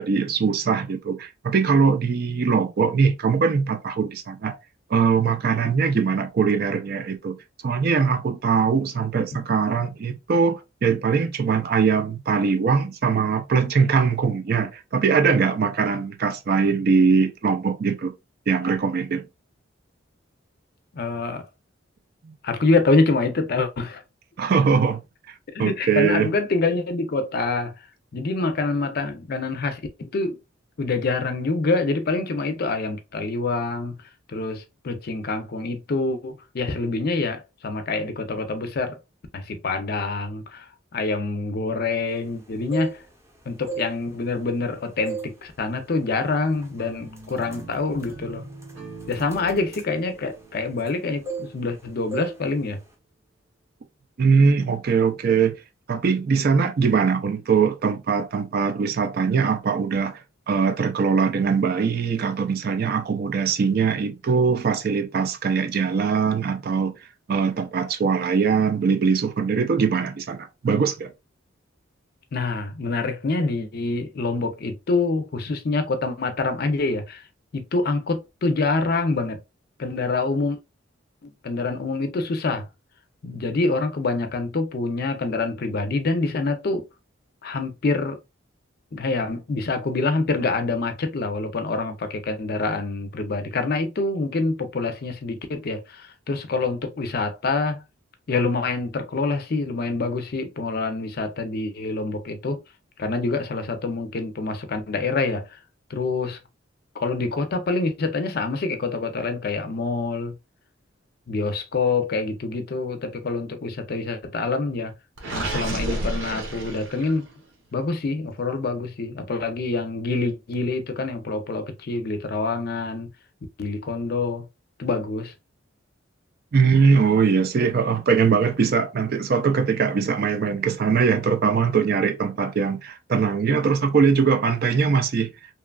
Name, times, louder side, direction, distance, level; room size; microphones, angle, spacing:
voice 1, 0.0-4.5 4.9-7.4 7.6-18.1 18.5-19.3 22.2-22.3 24.4-25.0 25.6-26.3 54.2-55.6 55.9-60.2 60.5-66.9 67.3-71.1 126.5-135.3, right 5 dB, 50° right, 0.4 m, -21 dB
voice 2, 20.9-21.5 22.4-24.0 25.5-27.7 28.1-30.4 30.8-34.0 34.3-39.0 39.3-40.7 40.9-43.0 43.5-48.5 49.1-52.8 72.3-77.2 77.5-79.4 79.8-80.6 81.2-82.7 83.2-86.9 87.4-88.2 88.9-97.8 98.3-102.6 103.0-105.6 105.9-106.4 107.0-110.3 111.3-114.9 115.3-117.3 117.7-123.1 123.6-124.5 124.8-125.3, left 3 dB, 50° left, 0.5 m, -26 dB
sound 1, 42.5-43.3 43.6-44.7 45.1-45.4 45.8-46.0 46.6-46.8 47.1-51.0 51.2-51.8 52.1-52.4 52.7-52.9, right 4 dB, 15° right, 0.7 m, -36 dB
sound 2, 46.8-51.9, right 3 dB, 90° right, 1.2 m, -44 dB
Gurgling, 115.2-117.3, right 1 dB, 70° right, 0.9 m, -29 dB
2.9 x 2.3 x 2.2 m
head